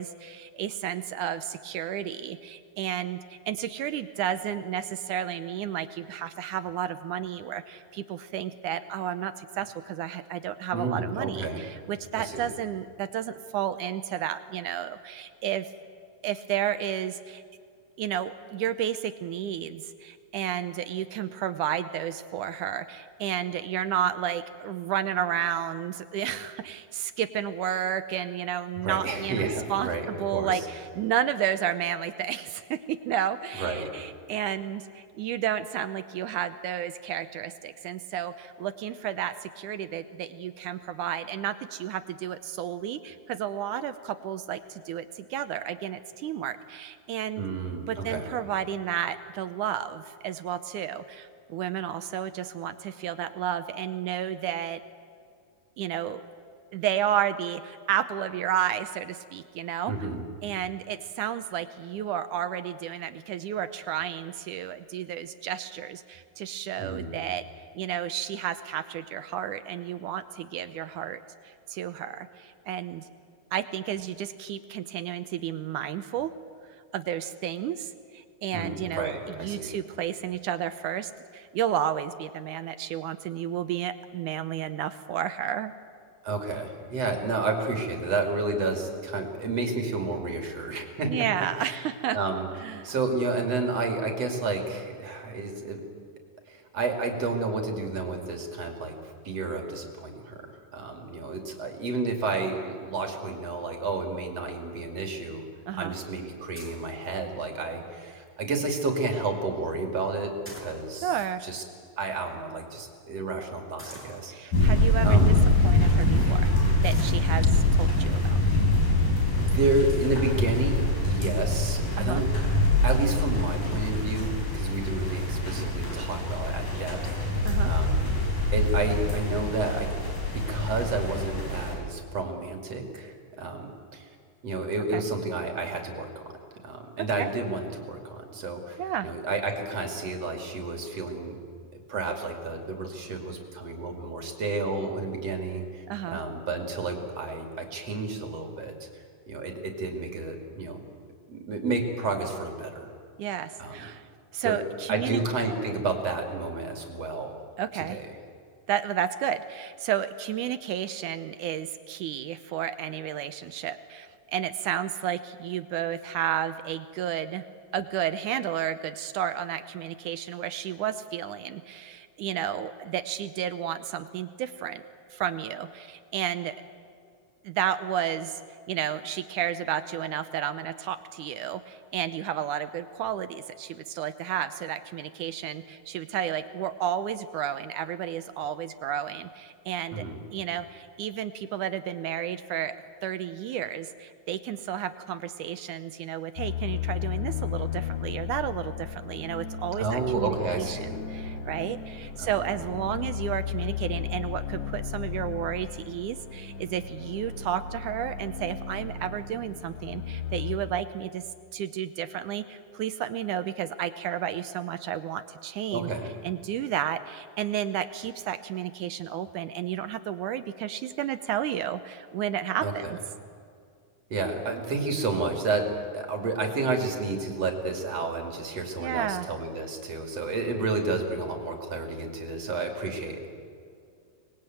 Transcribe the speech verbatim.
is a sense of security. And and security doesn't necessarily mean like you have to have a lot of money, where people think that, oh, I'm not successful because I ha- I don't have a lot of Mm, money, okay. which I that see. doesn't that doesn't fall into that, you know. If if there is, you know, your basic needs, and you can provide those for her, and you're not like running around skipping work and, you know, Right. not being Yeah, right, of responsible, like course. none of those are manly things, you know. Right. And you don't sound like you had those characteristics, and so looking for that security that, that you can provide, and not that you have to do it solely, because a lot of couples like to do it together. Again, it's teamwork. And Mm, but then okay. providing that the love as well too. Women also just want to feel that love and know that, you know, they are the apple of your eye, so to speak, you know? Mhm. And it sounds like you are already doing that, because you are trying to do those gestures to show Mm. that, you know, she has captured your heart and you want to give your heart to her. And I think as you just keep continuing to be mindful of those things, and, you Mm, know, right, I you see. two placing each other first, you'll always be the man that she wants, and you will be manly enough for her. Okay. Yeah, no, I appreciate that. That really does kind it makes me feel more reassured. Yeah. Um, so, yeah, and then I I guess, like, it's it I I don't know what to do then with this kind of, like, fear of disappointing her. Um, you know, it's uh, even if I logically know, like, oh, it may not even be an issue, I'm Uh-huh. just maybe creating in my head, like, I I guess I still can't help but worry about it because Sure. just I I don't know, like, just irrational thoughts, I guess. Have you ever Um disappointed her before that she has told you about? There in the beginning, yes. I Uh-huh. don't at least from my point of view, because we didn't really explicitly talk about it at depth. Uh-huh. Um, and I I know that I because I wasn't as romantic, um, you know, it, it was Okay. something I, I had to work on, um, and that I Okay. did want to work on. So, Yeah. you know, I, I could kind of see like she was feeling perhaps like the, the relationship was becoming a little bit more stale in the beginning, Uh-huh. um, but until like I, I changed a little bit, you know, it, it did make it, you know, m- make progress for the better. Yes. Um, So so I do communi kind of think about that moment as well Okay. today. That well, that's good. So communication is key for any relationship. And it sounds like you both have a good a good handle, or a good start on that communication, where she was feeling, you know, that she did want something different from you. And that was, you know, she cares about you enough that I'm going to talk to you. And you have a lot of good qualities that she would still like to have. So that communication, she would tell you, like, we're always growing. Everybody is always growing. And, Mhm. you know, even people that have been married for thirty years, they can still have conversations, you know, with, hey, can you try doing this a little differently, or that a little differently? You know, it's always that Oh, okay, I see. communication, right? So as Um, long as you are communicating, and what could put some of your worry to ease is if you talk to her and say, if I'm ever doing something that you would like me to, s- to do differently, please let me know, because I care about you so much. I want to change okay. and do that. And then that keeps that communication open, and you don't have to worry, because she's going to tell you when it Okay. happens. Yeah, uh, thank you so much. That I re I think I just need to let this out and just hear someone else Yeah. tell me this too. So it, it really does bring a lot more clarity into this. So I appreciate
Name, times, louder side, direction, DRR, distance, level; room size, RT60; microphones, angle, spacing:
voice 1, 0.0-15.7 16.2-17.4 18.0-47.5 47.9-54.8 55.8-56.2 56.7-59.9 60.4-67.4 67.8-73.1 73.5-76.3 76.9-85.7 91.1-92.2 92.6-92.9 105.7-105.9 111.0-111.4 114.3-115.4 115.6-116.5 116.8-117.4 117.8-118.4 122.0-122.2 127.5-127.7 134.9-135.0 137.0-137.3 138.8-139.1 145.9-146.2 153.2-154.1 154.3-155.2 157.6-158.0 158.7-167.4 167.7-174.8 175.1-176.6 177.4-178.4 178.7-190.0 190.3-192.8 193.0-211.3 211.5-215.9 216.2-223.0 228.8-229.3, right 10 dB, 75° right, 11 dB, 2.1 m, -32 dB
voice 2, 10.7-11.6 12.2-12.5 28.8-30.1 30.3-30.6 33.6-33.9 47.4-48.3 59.9-60.2 66.8-67.2 78.5-79.7 86.2-91.1 91.6-91.9 92.1-92.5 92.8-95.8 96.5-99.0 99.3-105.4 105.8-111.2 111.4-111.6 112.0-114.5 115.0-115.3 116.3-116.4 119.4-122.3 122.8-127.2 127.6-128.0 128.5-129.9 130.3-134.1 134.4-136.2 136.6-141.4 141.9-145.8 146.1-150.8 151.3-152.9 153.6-153.9 154.4-154.6 154.9-157.4 157.7-158.0 189.9-190.2 199.8-201.0 202.2-202.7 215.7-216.1 222.6-222.9 224.1-225.7 225.9-233.3, right 3 dB, 50° right, 4 dB, 3.6 m, -31 dB
sound 1, 106.5-106.9 107.5-107.8 108.3-108.4 108.6-108.9 110.2-111.1 111.9-112.0 112.2-112.3 113.8-114.2 114.9-115.0 115.5-115.7 116.8-117.7 118.5-118.8 119.2-119.3 119.9-120.2, equal, 5° left, 5.3 m, -46 dB
sound 2, 114.5-131.7, left 1 dB, 75° left, 7.2 m, -24 dB
sound 3, 196.4-210.6, left 8 dB, 60° left, 2.5 m, -35 dB
25.0 x 20.5 x 9.2 m, 2.3 s
omnidirectional pair, 3.9 m